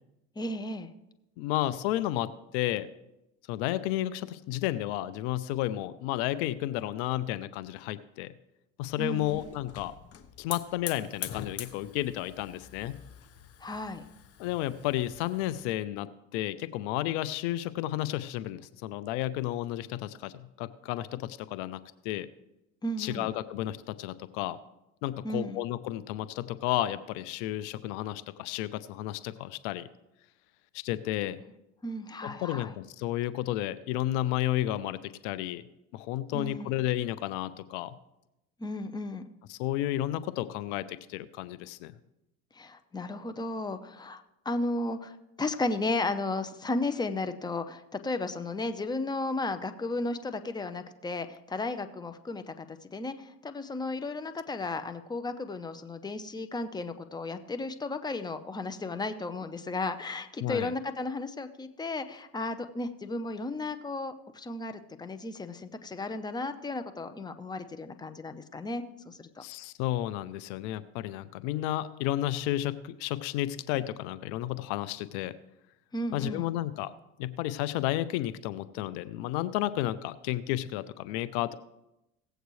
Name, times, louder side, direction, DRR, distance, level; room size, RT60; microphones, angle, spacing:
voice 1, 0.4-0.9 9.0-9.4 13.6-14.0 22.8-23.3 25.2-25.6 31.8-32.7 36.3-36.7 38.6-39.3 42.5-69.4 75.9-76.5, left 2 dB, 10° left, 9 dB, 0.8 m, -34 dB
voice 2, 1.4-2.9 3.5-8.3 8.8-9.9 10.4-13.0 14.4-21.8 22.0-22.3 23.0-24.6 25.0-29.9 30.7-31.4 32.2-35.6 35.9-38.0 39.5-41.9 60.4-60.7 69.4-75.3 76.1-76.9 77.2-81.5, left 14 dB, 80° left, 15 dB, 0.6 m, -32 dB
Hiss / Fire, 8.8-15.7, left 9 dB, 45° left, 1.2 m, -44 dB
17.5 x 7.9 x 3.2 m, 0.91 s
supercardioid pair, 95°, 33 cm